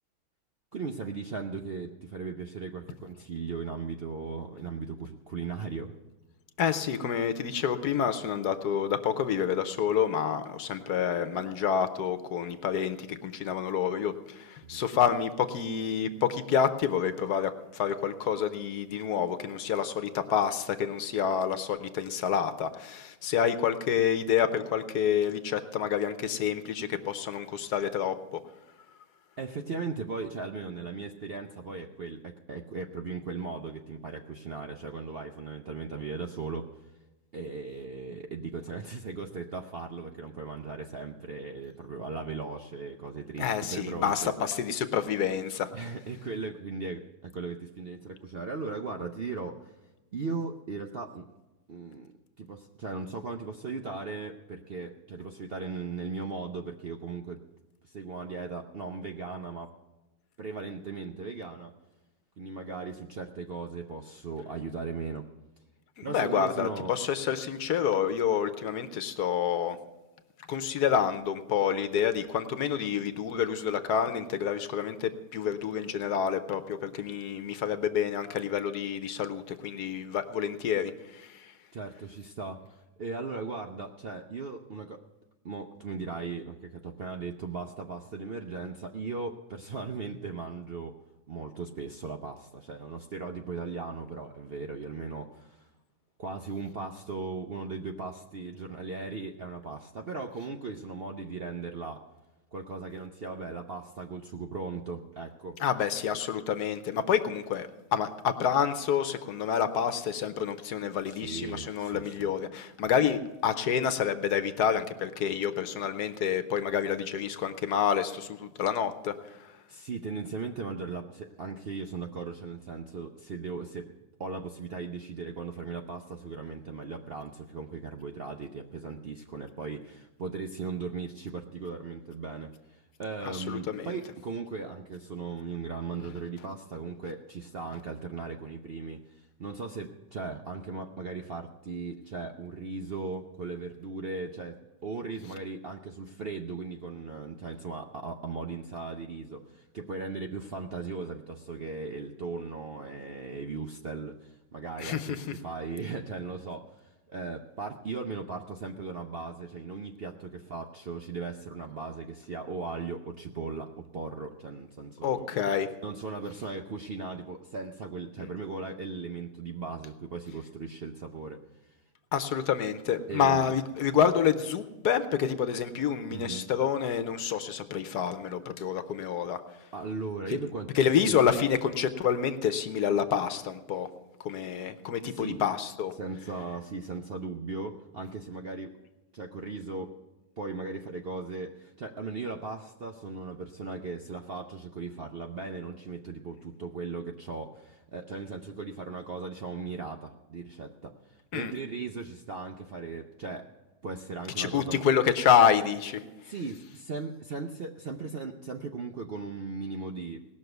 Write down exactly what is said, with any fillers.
Quindi mi stavi dicendo che ti farebbe piacere qualche consiglio in ambito, in ambito cu- culinario? Eh sì, come ti dicevo prima, sono andato da poco a vivere da solo, ma ho sempre mangiato con i parenti che cucinavano loro. Io so farmi pochi, pochi piatti e vorrei provare a fare qualcosa di, di nuovo, che non sia la solita pasta, che non sia la solita insalata. Se hai qualche idea per qualche ricetta, magari anche semplice, che possa non costare troppo. Eh, Effettivamente poi, cioè almeno nella mia esperienza poi è, quel- è- è- è proprio in quel modo che ti impari a cucinare, cioè quando vai fondamentalmente a vivere da solo e, e di conseguenza sei costretto a farlo perché non puoi mangiare sempre proprio alla veloce, cose Eh tristi, sì, basta pre-pronte. pasti di sopravvivenza. E quello quindi è, è quello che ti spinge a iniziare a cucinare. Allora, guarda, ti dirò, io in realtà mm, mm, ti posso- cioè, non so quando ti posso aiutare perché, cioè, ti posso aiutare nel, nel mio modo perché io comunque seguo una dieta non vegana, ma prevalentemente vegana, quindi magari su certe cose posso aiutare meno. Però Beh, secondo me guarda, ti posso sono... essere sincero, io ultimamente sto considerando un po' l'idea di quantomeno di ridurre l'uso della carne, integrare sicuramente più verdure in generale, proprio perché mi, mi farebbe bene anche a livello di, di salute, quindi va- volentieri. Certo, ci sta. E allora guarda, cioè io una cosa... Mo, tu mi dirai, ok, che ti ho appena detto basta pasta d'emergenza. Io personalmente mangio molto spesso la pasta, cioè è uno stereotipo italiano, però è vero, io almeno quasi un pasto, uno dei due pasti giornalieri è una pasta, però comunque ci sono modi di renderla qualcosa che non sia, vabbè, la pasta col sugo pronto, ecco. Ah beh sì, assolutamente, ma poi comunque a, ma- a pranzo secondo me la pasta è sempre un'opzione validissima, se Sì, non la sì, sì. migliore. Magari a cena sarebbe da evitare anche perché io personalmente poi magari la digerisco anche male, sto su tutta la notte. Sì, tendenzialmente mangiare la... se- anche io sono d'accordo, cioè nel senso, se, devo- se ho la possibilità di decidere quando farmi la pasta, sicuramente è meglio a pranzo, che con quei carboidrati ti appesantiscono e poi potresti non dormirci particolarmente bene. Ehm, Assolutamente. poi comunque, anche se sono un gran mangiatore di pasta, comunque ci sta anche alternare con i primi. Non so se, cioè, anche ma- magari farti, cioè, un riso con le verdure, cioè, o un riso magari anche sul freddo, quindi con, eh, cioè, insomma, a, a mo' di insalata di riso che puoi rendere più fantasiosa piuttosto che il tonno e i wurstel, magari anche se ti fai, cioè non lo so. Eh, par- io almeno parto sempre da una base, cioè in ogni piatto che faccio ci deve essere una base che sia o aglio o cipolla o porro, cioè nel Ok. senso non sono una persona che cucina tipo senza quel, cioè per me quello è l'elemento di base su cui poi si costruisce il sapore. Assolutamente, ma E... ri- riguardo le zuppe, perché tipo ad esempio io un Mhm. minestrone non so se saprei farmelo proprio ora come ora, Allora, io per Che- quanto... perché il riso alla Sì. fine concettualmente è simile alla pasta un po', come, come tipo di Sì, pasto. senza, sì, senza dubbio, anche se magari, cioè, col riso puoi magari fare cose, cioè, almeno io la pasta sono una persona che se la faccio cerco di farla bene, non ci metto tipo tutto quello che ho, cioè nel senso cerco di fare una cosa, diciamo, mirata di ricetta, mentre il riso ci sta anche fare, cioè, può essere Che anche ci una cosa... butti quello che c'hai, dici. Sì, sem- senza- sempre, sen- sempre comunque con un minimo di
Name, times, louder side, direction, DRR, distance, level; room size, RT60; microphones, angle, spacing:
voice 1, 0.7-5.9 14.6-14.8 29.4-36.6 37.3-44.3 45.7-49.7 50.1-51.2 51.7-52.1 52.4-57.4 57.8-59.7 60.4-61.7 62.4-65.3 66.0-66.9 81.7-85.0 85.4-91.0 91.3-95.7 96.2-102.0 102.5-105.6 111.1-112.4 119.7-123.9 124.2-165.3 165.8-171.7 173.1-173.5 176.1-176.5 179.7-180.7 181.0-181.1 185.0-185.4 185.9-188.8 189.1-190.0 190.4-203.5 203.8-204.8 206.2-210.2, right 4 dB, 55° right, 4 dB, 0.6 m, -38 dB
voice 2, 6.6-28.2 43.4-45.7 66.0-69.8 70.5-80.9 81.2-81.3 105.6-119.1 133.2-133.9 154.8-155.2 165.0-165.7 168.2-168.3 172.1-179.4 180.7-183.9 184.2-185.9 201.3-201.5 204.4-206.0, left 8 dB, 70° left, 9 dB, 1.3 m, -28 dB
18.0 x 6.4 x 7.9 m, 1.1 s
omnidirectional pair, 1.8 m